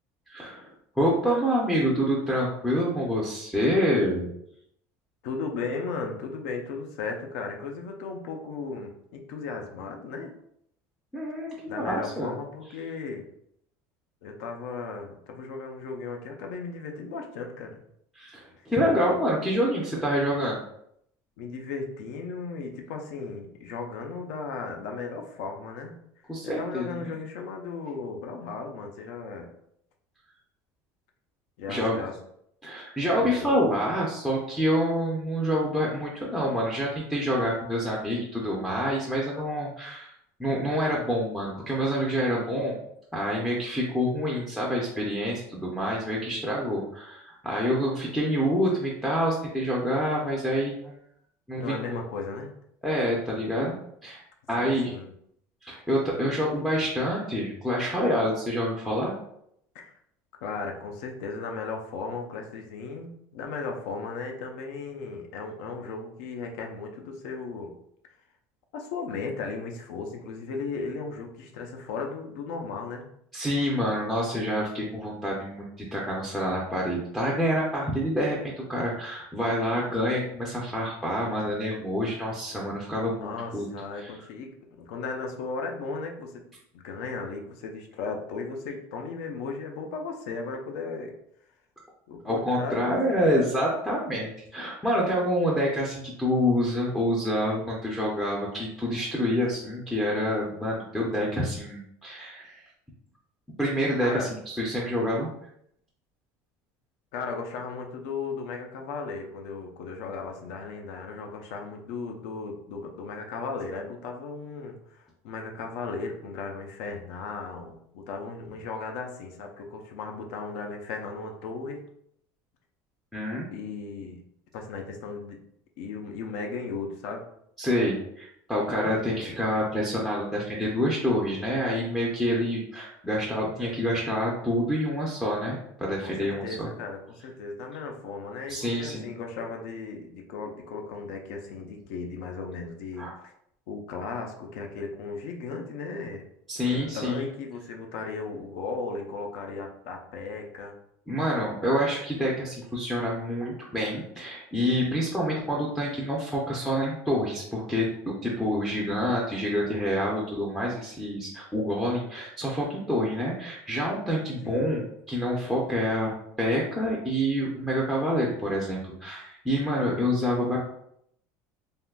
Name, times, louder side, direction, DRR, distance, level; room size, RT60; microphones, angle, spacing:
voice 1, 0.3-0.7 1.0-4.3 11.1-12.3 18.2-20.6 26.3-27.1 31.7-32.0 32.6-40.1 40.4-42.8 43.1-50.9 51.5-51.8 52.8-54.9 55.6-59.1 73.3-83.7 84.0-84.1 92.2-102.6 103.6-105.3 123.1-123.5 127.6-136.7 138.5-139.1 143.0-143.1 146.5-147.3 151.1-166.1 166.4-170.6, equal, 5° left, -5 dB, 0.4 m, -27 dB
voice 2, 5.2-10.3 11.7-13.2 14.2-17.8 21.4-26.0 26.4-29.5 31.6-32.1 33.2-33.8 51.6-52.5 54.6-55.1 59.7-59.9 60.4-67.7 68.7-73.0 83.2-86.4 86.7-91.1 92.1-93.2 104.0-104.3 107.1-121.8 123.5-124.2 124.5-125.4 125.8-127.2 129.1-129.4 136.0-143.3 143.7-146.2 146.7-150.7 164.4-164.6, left 4 dB, 85° left, 3 dB, 0.5 m, -36 dB
3.5 x 2.6 x 2.2 m, 0.72 s
cardioid pair, 165°, 7 cm